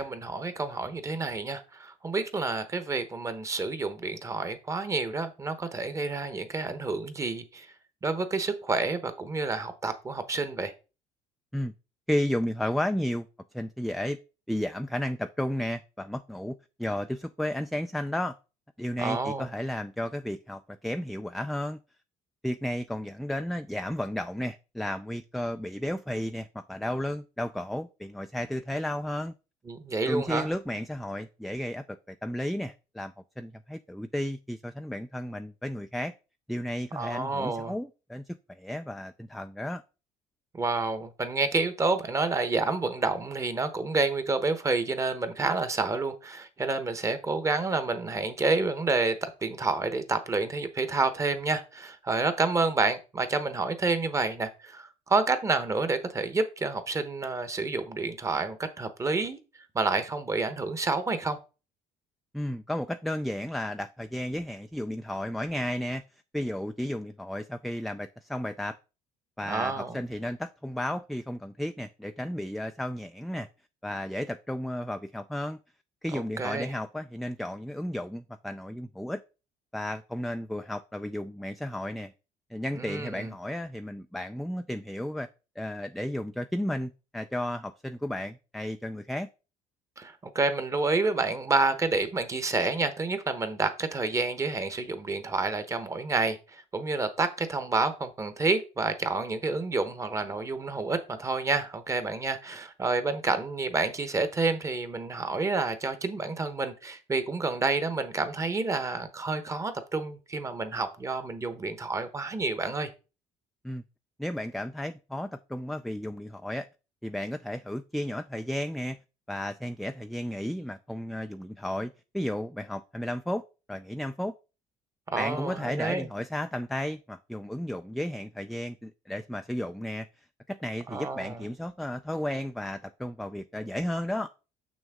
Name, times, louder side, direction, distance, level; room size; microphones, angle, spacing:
voice 1, 0.0-7.7 8.0-10.7 19.0-19.4 29.7-30.5 36.9-37.7 40.5-59.4 59.7-61.4 69.4-70.0 76.1-76.7 82.7-83.3 90.0-112.9 125.1-126.1 130.9-131.4, right 3 dB, 20° right, 1.0 m, -29 dB
voice 2, 12.1-13.3 13.5-14.2 14.5-18.4 18.8-21.8 22.4-29.3 30.1-36.1 36.5-38.2 38.5-39.8 62.3-66.0 66.3-68.8 69.4-73.5 73.8-75.6 76.0-79.2 79.7-82.1 82.5-85.3 85.6-89.3 113.6-113.8 114.2-116.7 117.0-119.0 119.3-123.4 123.7-124.3 125.2-130.1 130.5-134.3, left 1 dB, ahead, 0.3 m, -33 dB
6.3 x 6.2 x 3.6 m
cardioid pair, 105°, 14 cm